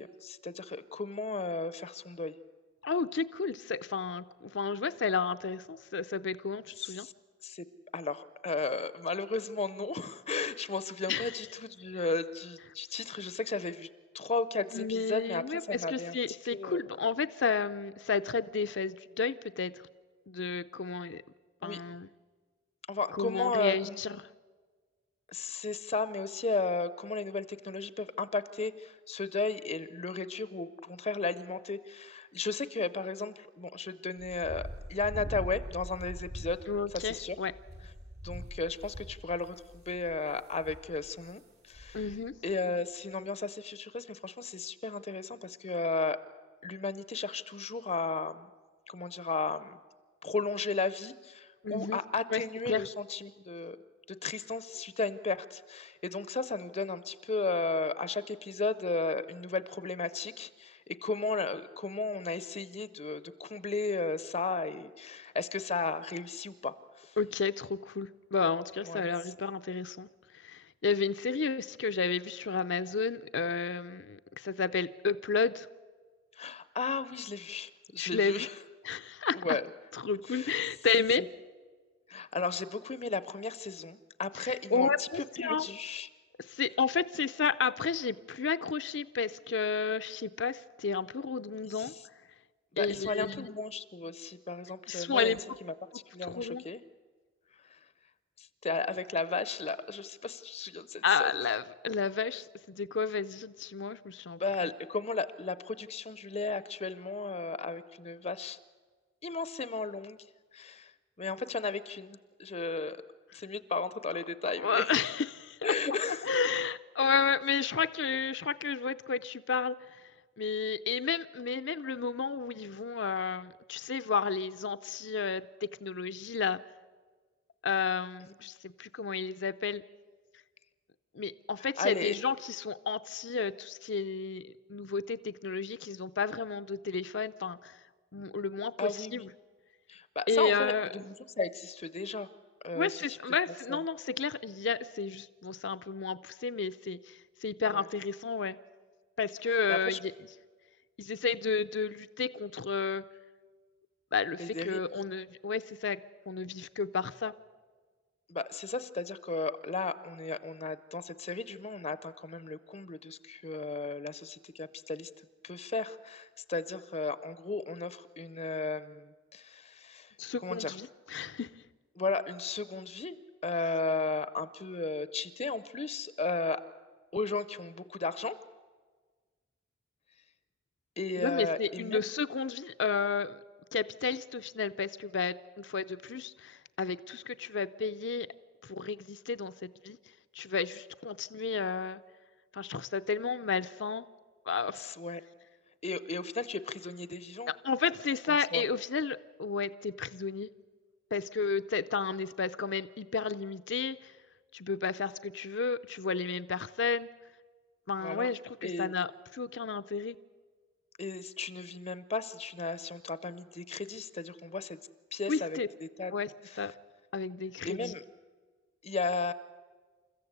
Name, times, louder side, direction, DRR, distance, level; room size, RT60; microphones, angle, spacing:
voice 1, 0.0-2.3 6.8-7.1 7.4-7.7 7.9-13.9 14.1-16.1 16.5-16.8 21.6-21.8 22.9-24.0 25.3-36.6 36.9-37.4 38.2-42.1 42.4-46.2 46.6-48.5 48.9-49.8 50.2-53.8 54.1-67.2 68.9-69.0 76.4-78.5 79.3-79.7 80.3-80.5 81.2-81.3 82.1-85.1 85.4-86.1 91.7-92.0 92.7-95.7 96.1-96.8 98.4-101.3 104.4-108.6 109.2-110.2 110.5-110.9 111.2-113.0 113.3-114.9 115.6-116.3 131.8-132.2 138.8-139.3 139.9-142.3 142.6-143.0 143.7-143.8 147.7-147.8 149.7-150.0 154.4-154.8 158.3-165.1 165.4-170.1 170.4-170.7 172.0-173.2 173.4-176.6 177.1-178.3 181.0-182.0 194.8-195.2 195.8-197.5 198.5-198.6 208.0-208.3 208.6-208.9 211.0-214.8 215.1-216.1 217.6-218.0 218.8-219.3, left 4 dB, 35° left, 16 dB, 0.6 m, -34 dB
voice 2, 2.8-7.1 11.1-11.3 14.7-19.7 20.3-21.2 21.6-22.1 23.1-24.2 36.7-37.5 41.9-42.3 51.6-52.0 52.3-52.8 67.2-70.1 70.3-75.7 78.0-78.5 78.8-79.6 79.9-81.2 84.7-85.7 86.5-91.9 92.8-93.5 94.9-95.4 96.2-96.6 101.0-104.4 114.5-115.7 116.2-120.0 120.4-125.4 125.8-126.6 127.6-129.8 131.1-134.4 134.7-137.8 138.1-139.3 140.3-140.9 142.7-148.6 149.2-150.0 151.0-153.0 154.1-156.0 156.3-157.3 170.2-171.5 181.2-183.4 183.7-188.3 188.6-190.0 190.3-192.0 192.5-194.0 194.5-194.9 197.6-200.5 201.1-204.1 204.5-207.1 207.9-209.1 209.3-210.2 215.3-215.7 216.1-216.3 216.6-216.7 217.1-217.9, left 5 dB, 80° left, 13 dB, 0.6 m, -32 dB
sound 1, 34.2-41.4 41.7-42.2 42.5-42.6 43.1-43.2, equal, 60° right, 5.7 m, -43 dB
29.0 x 14.5 x 8.1 m, 1.4 s
head